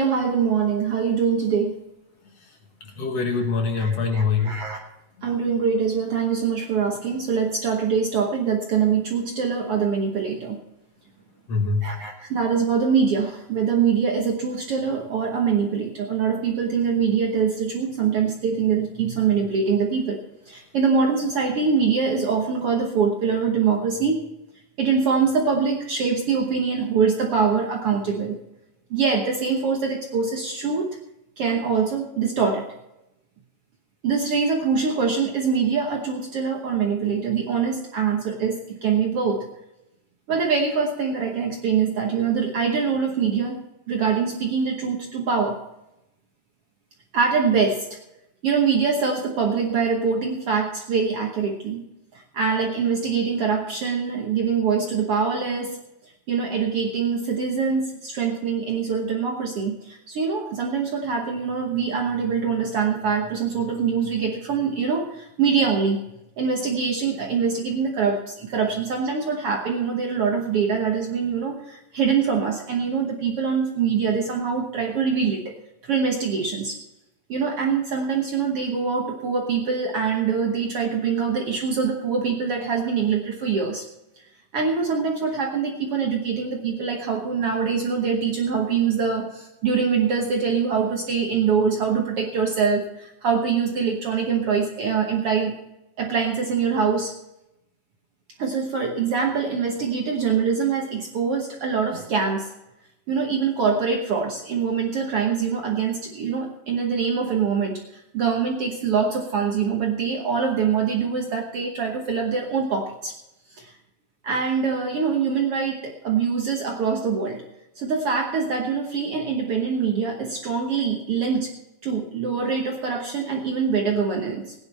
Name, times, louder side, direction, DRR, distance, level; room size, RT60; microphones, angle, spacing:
voice 1, 0.0-1.7 3.7-4.8 5.2-10.6 11.8-20.2 20.5-24.2 24.8-28.4 28.9-31.0 31.4-32.7 34.0-39.5 40.3-43.6 43.9-45.6 47.1-48.0 48.4-51.8 52.3-55.8 56.3-66.0 66.4-75.6 75.8-76.8 77.3-83.8 84.5-95.5 96.0-97.1 98.4-102.5 103.1-113.1 113.5-113.7 114.2-117.4 117.8-121.5 121.8-124.5, right 6 dB, 60° right, 2 dB, 1.7 m, -24 dB
voice 2, 3.0-4.6 11.5-11.9, left 4 dB, 55° left, 2 dB, 2.3 m, -23 dB
17.0 x 10.0 x 4.1 m, 0.90 s
omnidirectional pair, 3.8 m